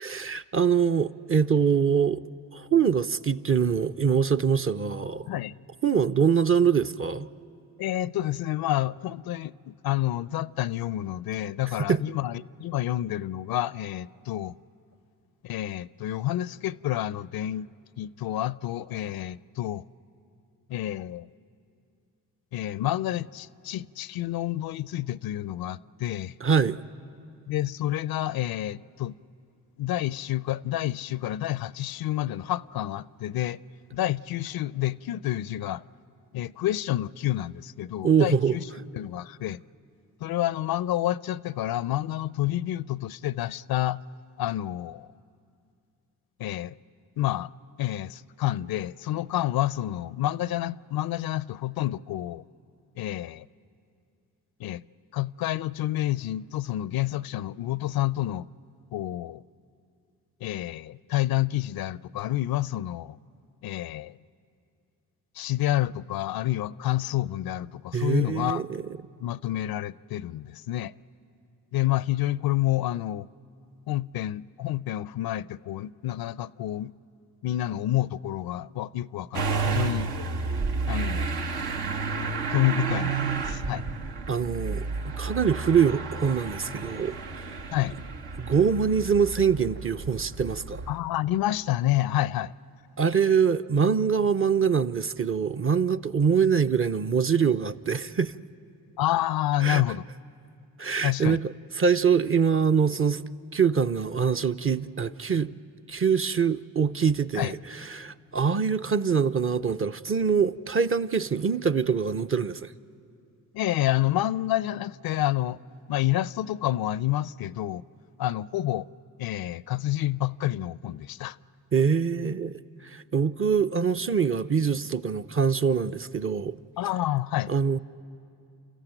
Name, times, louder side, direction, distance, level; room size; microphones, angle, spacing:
voice 1, 0.0-2.2 2.5-5.3 5.8-7.3 11.8-12.0 26.4-26.8 38.0-38.6 67.9-68.8 84.3-87.5 88.4-90.8 93.0-98.3 99.6-99.8 100.8-103.2 103.5-105.5 105.9-112.7 121.7-126.6 127.5-127.8, right 6 dB, 35° right, 0.7 m, -24 dB
voice 2, 7.8-14.5 15.4-17.7 18.0-19.8 20.7-21.3 22.5-26.3 27.5-29.1 29.8-33.6 33.9-35.8 36.3-38.6 38.9-39.6 40.2-44.0 44.4-45.1 46.4-46.7 47.2-47.5 47.8-52.4 53.0-53.5 54.6-54.8 55.1-58.5 58.9-59.4 60.4-63.2 63.6-64.1 65.4-68.6 69.2-70.9 71.7-73.3 73.9-76.9 77.4-80.1 80.9-81.3 82.5-83.8 87.7-87.9 90.9-92.5 99.0-100.1 101.0-101.4 107.4-107.6 113.5-115.6 115.9-117.8 118.2-118.9 119.2-121.4 126.8-127.5, left 14 dB, 65° left, 0.5 m, -29 dB
Motor vehicle (road) / Engine starting, 79.3-91.0, right 4 dB, 75° right, 1.0 m, -31 dB
28.5 x 14.0 x 9.0 m
hypercardioid pair, 40°, 40 cm